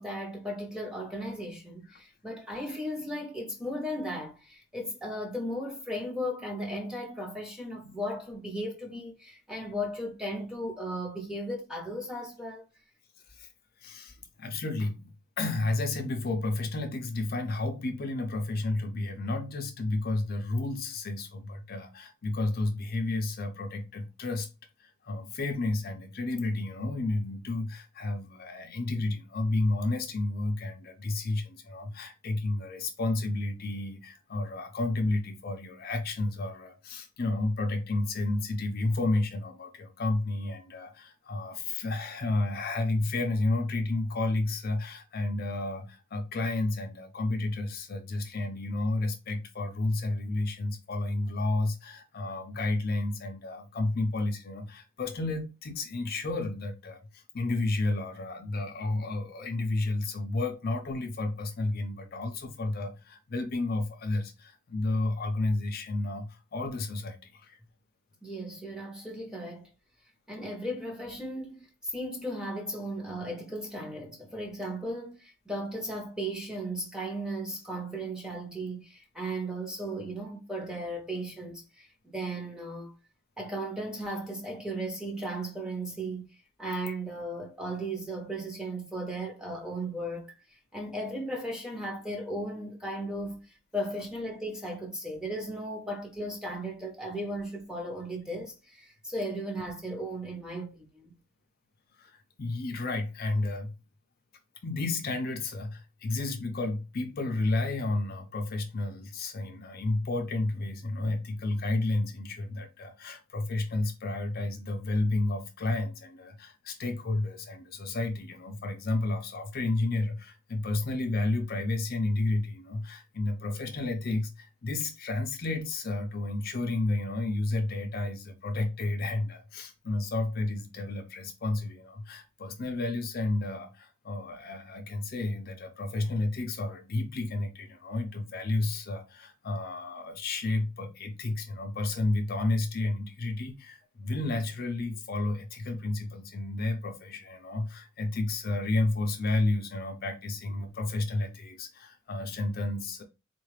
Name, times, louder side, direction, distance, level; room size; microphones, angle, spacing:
voice 1, 0.0-12.7 68.2-69.7 70.3-81.9 82.1-82.9 83.4-93.4 93.7-101.1, right 1 dB, 5° right, 0.7 m, -36 dB
voice 2, 13.8-15.1 15.4-24.5 24.8-67.6 102.0-103.7 104.6-153.0, left 2 dB, 40° left, 0.4 m, -31 dB
3.8 x 2.3 x 3.1 m
head